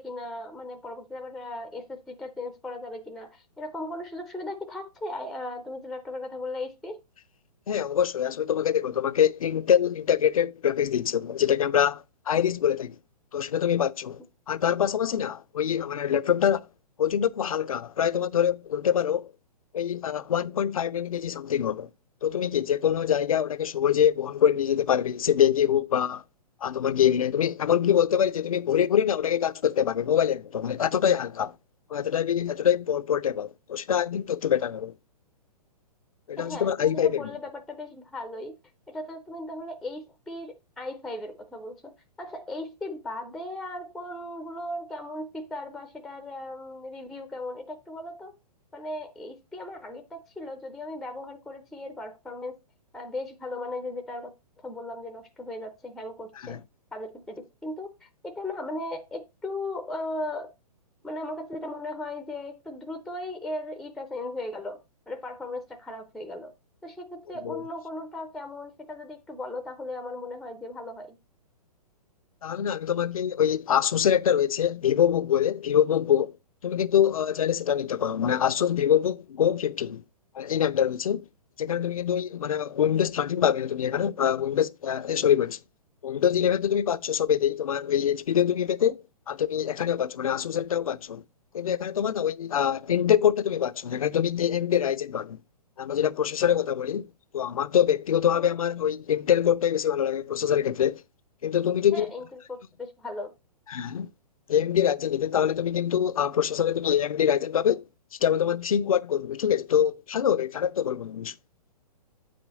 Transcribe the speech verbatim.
কিনা, মানে পরবর্তীতে আবার এসএসডিটা চেঞ্জ করা যাবে কিনা, এরকম কোনো সুযোগ সুবিধা কি থাকছে? তুমি যে ল্যাপটপের কথা বললে এইচপি। হ্যাঁ অবশ্যই, আসলে তোমাকে দেখো, তোমাকে ইন্টেল ইন্টিগ্রেটেড গ্রাফিক্স দিচ্ছে যেটাকে আমরা আইরিস বলে থাকি, তো সেটা তুমি পাচ্ছ। আর তার পাশাপাশি না ওই মানে ল্যাপটপটার ওজনটা খুব হালকা, প্রায় তোমার ধরে বলতে পারো এই one point five nine KG something হবে। তো তুমি কি যে কোনো জায়গায় ওটাকে সহজে বহন করে নিয়ে যেতে পারবে, সে ব্যাগে হোক বা তোমার কি এমনি, তুমি এমনকি বলতে পারি যে তুমি ঘুরে ঘুরে না ওটাকে কাজ করতে পারবে মোবাইলের মতো, মানে এতটাই হালকা, এতটাই এতটাই পোর্টেবল। তো সেটা আই থিঙ্ক একটু বেটার হবে। এটা হচ্ছে তোমার আই ফাইভ এর ব্যাপারটা বেশ ভালোই। এটা তো তুমি তাহলে এইচপি এর আই ফাইভ এর কথা বলছো। আচ্ছা এইচপি বাদে আর কোনগুলোর কেমন ফিচার বা সেটার রিভিউ কেমন, এটা একটু বলো তো। মানে এইচপি আমার আগেরটা ছিল, যদি আমি ব্যবহার করেছি, এর পারফরমেন্স বেশ ভালো, মানে যে যেটার কথা বললাম যে নষ্ট হয়ে যাচ্ছে, হ্যাং করছে কাজের ক্ষেত্রে, কিন্তু এটা না মানে একটু মানে আমার কাছে যেটা মনে হয় যে একটু দ্রুতই এর ইটা চেঞ্জ হয়ে গেল, মানে পারফরমেন্সটা খারাপ হয়ে গেল। তো সেক্ষেত্রে অন্য কোনোটা কেমন সেটা যদি একটু বলো তাহলে আমার মনে হয় যে ভালো হয়। তাহলে না আমি তোমাকে ওই আসুসের একটা রয়েছে ভিভো বুক বলে, ভিভো বুক গো, তুমি কিন্তু চাইলে সেটা নিতে পারো, মানে আসুস ভিভো বুক গো ফিফটিন এই নামটা রয়েছে, যেখানে তুমি কিন্তু ওই মানে উইন্ডোজ থার্টিন পাবে না তুমি এখানে, উইন্ডোজ সরি বলছি উইন্ডোজ ইলেভেন তো তুমি পাচ্ছ সবেতেই, তোমার ওই এইচপি তেও তুমি পেতে, আর তুমি এখানেও পাচ্ছ, মানে আসুস এরটাও পাচ্ছ, কিন্তু এখানে তোমার না ওই ইন্টেল কোডটা তুমি পাচ্ছ না, এখানে তুমি এএমডি রাইজেন পাবে। আমরা যেটা প্রসেসরের কথা বলি, তো আমার তো ব্যক্তিগতভাবে আমার ওই ইন্টেল কোডটাই বেশি ভালো লাগে প্রসেসরের ক্ষেত্রে, কিন্তু তুমি যদি এএমডি রাইজেন নিতে তাহলে তুমি কিন্তু প্রসেসরে তুমি এএমডি রাইজেন পাবে, সেটা তোমার থ্রি কোয়াড করবে, ঠিক আছে? তো ভালো হবে, খারাপ তো বলবো না।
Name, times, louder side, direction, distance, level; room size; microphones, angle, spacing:
voice 1, 0.0-7.0 36.4-38.5 38.9-48.4 48.7-52.6 52.9-56.6 56.9-60.5 61.0-64.8 65.1-66.5 66.8-71.2 90.4-90.5 98.3-98.5 101.9-103.3, left 2 dB, ahead, 0.5 m, -37 dB
voice 2, 7.7-12.9 13.3-14.2 14.5-16.7 17.0-19.3 19.7-21.9 22.2-26.2 26.6-31.5 31.9-34.9 36.3-37.2 56.5-56.6 67.4-67.6 72.4-76.3 76.6-80.0 80.4-81.2 81.6-85.6 86.0-91.2 91.5-95.4 95.8-97.1 97.3-101.0 101.4-102.1 103.7-104.1 104.5-107.8 108.2-111.3, left 9 dB, 60° left, 0.5 m, -24 dB
8.3 x 5.0 x 3.9 m
figure-of-eight pair, 120°, 21 cm